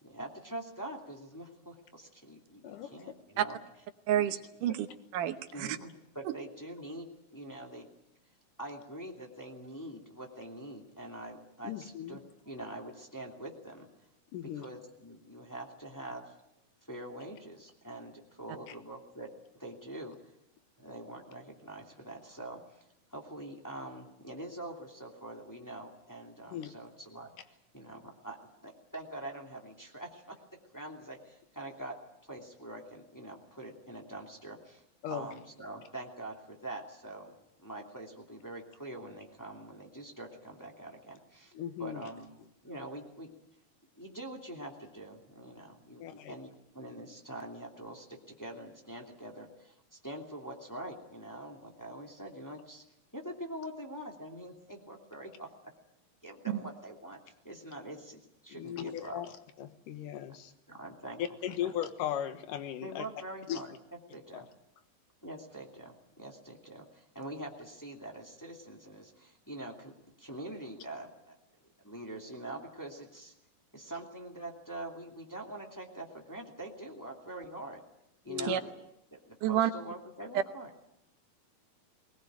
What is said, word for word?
You have to trust God because there's no one else can. You, you okay. can't. You know? That varies pinky strike. But they do need, you know, they. I agree that they need what they need, and I, I mm-hmm. stood, you know, I would stand with them mm-hmm. because you have to have fair wages, and for all of the work that they do, they weren't recognized for that. So hopefully, um, it is over so far that we know, and um, yeah. so it's a lot. You know, I, th- thank God I don't have any trash on the ground because I kind of got a place where I can, you know, put it in a dumpster. Oh. Um, so thank God for that. So my place will be very clear when they come, when they do start to come back out again. Mm-hmm. But um, you know, we, we you do what you have to do. You know, you, and when in this time you have to all stick together and stand together, stand for what's right. You know, like I always said, you know, just give the people what they want. I mean, they work very hard. Give them what they want. It's not. It's, it shouldn't be a problem. Yes. I'm thankful. Yeah, they do work hard. I mean, they work I, very hard. Yes, they do. Yes, they do. Yes, they do. And we have to see that as citizens and as, you know, com- community uh, leaders, you know, because it's it's something that uh, we we don't want to take that for granted. They do work very hard. You know, yeah. the, the we want workers, they work hard.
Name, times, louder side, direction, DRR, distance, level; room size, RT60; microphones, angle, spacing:
voice 1, 0.0-3.6 4.1-4.3 4.6-4.7 5.5-7.9 8.6-13.9 14.4-16.3 16.9-19.3 19.6-20.2 20.8-30.4 30.7-32.0 32.2-37.3 37.6-41.5 41.8-42.3 42.6-43.3 44.0-52.8 53.1-55.5 56.2-59.2 60.7-61.2 61.6-61.7 62.8-63.7 64.1-64.5 65.2-71.4 71.8-73.3 73.7-77.8 78.2-78.7 79.1-80.7, right 1 dB, 5° left, 0 dB, 1.9 m, -44 dB
voice 2, 4.1-4.7 5.1-5.8 6.3-6.4 56.5-56.6 78.5-78.6 79.4-79.7 80.3-80.4, right 11 dB, 70° right, 9 dB, 2.4 m, -29 dB
voice 3, 11.6-12.2 14.3-14.7 26.5-26.7 35.0-35.3 41.6-42.0 46.0-46.3 58.5-59.3 59.6-60.5 61.4-63.0 63.5-63.6 64.3-64.4 78.3-78.6, left 10 dB, 70° left, 9 dB, 2.8 m, -37 dB
21.0 x 19.5 x 9.3 m, 0.84 s
omnidirectional pair, 4.1 m